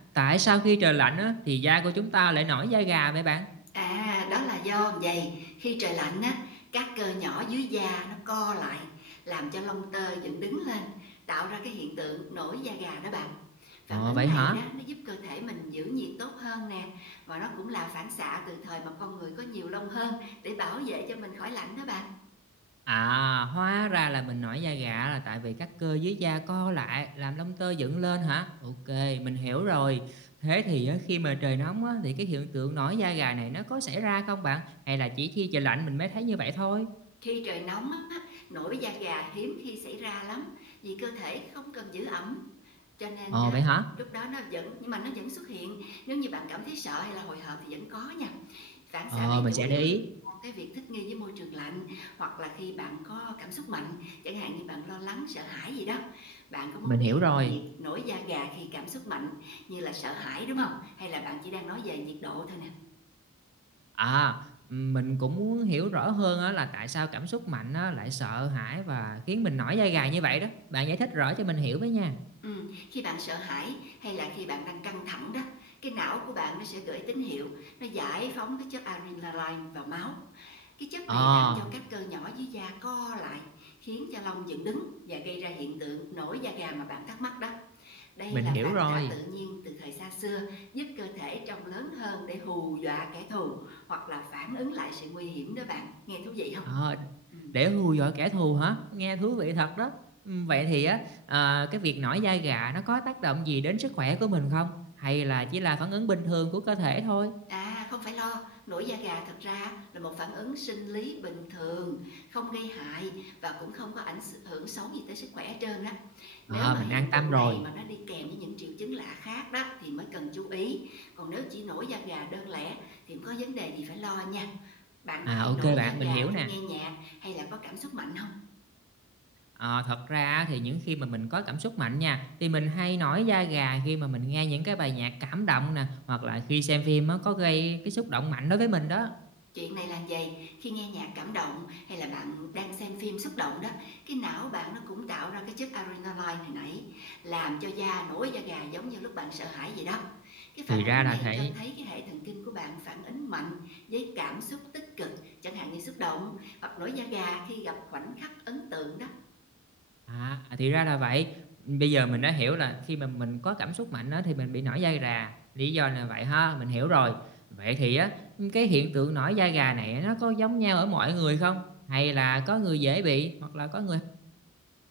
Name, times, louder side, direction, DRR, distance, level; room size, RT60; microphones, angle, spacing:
voice 1, 0.1-3.5 13.9-14.6 22.9-36.9 43.3-43.8 49.1-50.0 56.8-57.6 64.0-64.4 64.7-72.2 81.1-81.7 88.3-89.1 96.7-97.0 97.5-99.9 100.3-104.7 105.0-107.3 116.5-117.6 125.3-126.5 129.6-139.1 150.7-151.5 160.1-161.3 161.6-167.2 167.5-168.1 168.4-171.6 171.9-174.0, right 4 dB, 55° right, 14 dB, 0.7 m, -27 dB
voice 2, 3.7-13.3 13.6-22.1 37.2-42.4 42.6-43.6 43.9-50.0 50.2-62.7 72.4-87.5 87.8-96.6 97.3-97.6 107.5-128.3 139.5-154.6 155.0-159.1, left 2 dB, 50° left, 3 dB, 2.4 m, -36 dB
12.5 x 9.8 x 5.1 m, 0.68 s
head